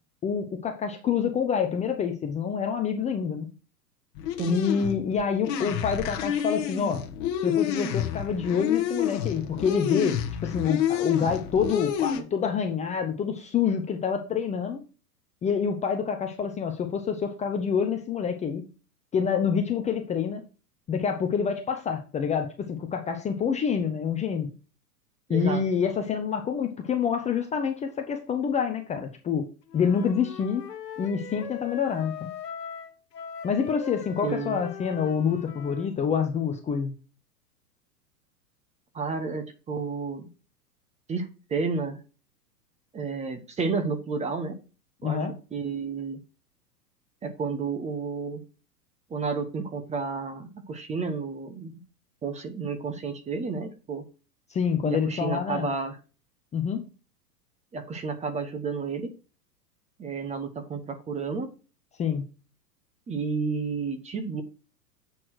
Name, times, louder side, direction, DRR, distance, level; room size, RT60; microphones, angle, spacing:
voice 1, 0.2-3.5 4.5-7.0 7.4-14.8 15.4-18.6 19.1-20.4 20.9-24.5 25.3-29.5 29.7-30.6 31.0-32.3 33.4-37.0 45.0-45.3 54.5-55.7 56.5-56.9 62.0-62.2, left 7 dB, 15° left, 4 dB, 0.7 m, -27 dB
sound 1, 4.2-12.2, left 9 dB, 40° left, 1.2 m, -29 dB
voice 2, 25.3-25.6 34.2-34.6 38.9-40.3 41.1-42.0 42.9-44.6 45.0-45.3 45.5-46.2 47.2-48.4 49.1-51.8 52.2-54.0 54.9-56.0 57.7-59.1 60.0-61.5 63.1-64.4, right 4 dB, 15° right, 7 dB, 0.9 m, -31 dB
Wind instrument woodwind instrument, 29.7-35.9, left 9 dB, 75° left, 1.2 m, -40 dB
8.0 x 4.3 x 4.7 m, 0.34 s
figure-of-eight pair, 100°, 49 cm